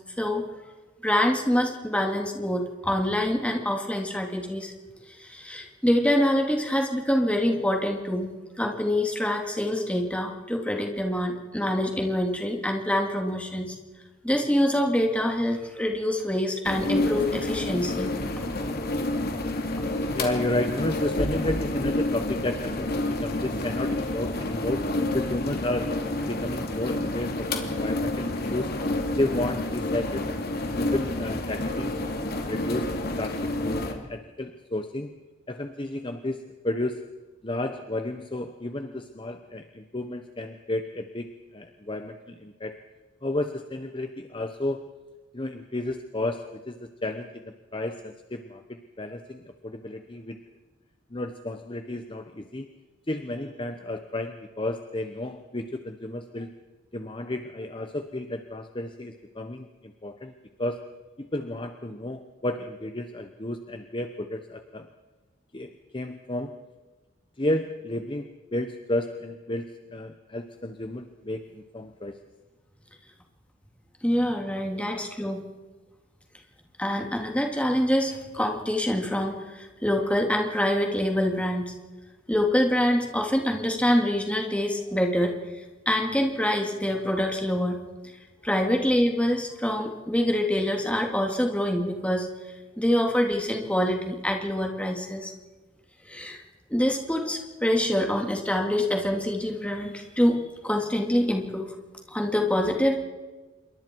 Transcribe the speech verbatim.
So, brands must balance both online and offline strategies. Data analytics has become very important too. Companies track sales data to predict demand, manage inventory, and plan promotions. This use of data helps reduce waste and improve efficiency. Yeah, you're right. You know, sustainability is another topic that becoming cannot ignore. Both consumers are becoming more aware of environmental issues. They want recycled renewable uh, packaging, reduced plastic use, and ethical sourcing. F M C G companies produce large volumes, so even the small uh, improvements can create a big uh, environmental impact. However, sustainability also you know, increases cost, which is the challenge in a price-sensitive market. Balancing affordability with you know, responsibility is not easy. Still, many brands are trying because they know future consumers will demand it. I also feel that transparency is becoming important because people want to know what ingredients are used and where products are come, ca- came from. Clear labeling builds trust and builds uh, helps consumers make informed choices. Yeah, right, that's true. And another challenge is competition from local and private label brands. Local brands often understand regional tastes better and can price their products lower. Private labels from big retailers are also growing because they offer decent quality at lower prices. This puts pressure on established F M C G brands to constantly improve. On the positive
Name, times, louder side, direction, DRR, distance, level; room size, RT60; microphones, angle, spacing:
voice 1, 1.0-4.7 5.2-8.3 8.6-13.8 14.2-18.1 74.0-75.4 76.8-81.7 82.3-85.3 85.9-87.8 88.4-92.3 92.8-95.3 96.1-96.4 96.7-101.7 102.1-103.0, left 1 dB, 5° left, 2 dB, 2.8 m, -25 dB
sound 1, 16.6-33.9, left 1 dB, 50° left, 2.6 m, -29 dB
voice 2, 20.1-24.9 25.1-28.7 29.2-30.3 30.7-32.0 32.2-32.9 33.2-35.1 35.5-37.0 37.4-41.3 41.5-42.7 43.2-44.8 45.3-50.4 51.1-52.7 53.1-56.5 56.9-60.3 60.6-60.8 61.2-64.9 65.5-66.6 67.4-72.2 74.7-74.8 88.6-88.7, left 1 dB, 25° left, 7 dB, 1.0 m, -32 dB
27.0 x 23.0 x 4.7 m, 1.2 s
head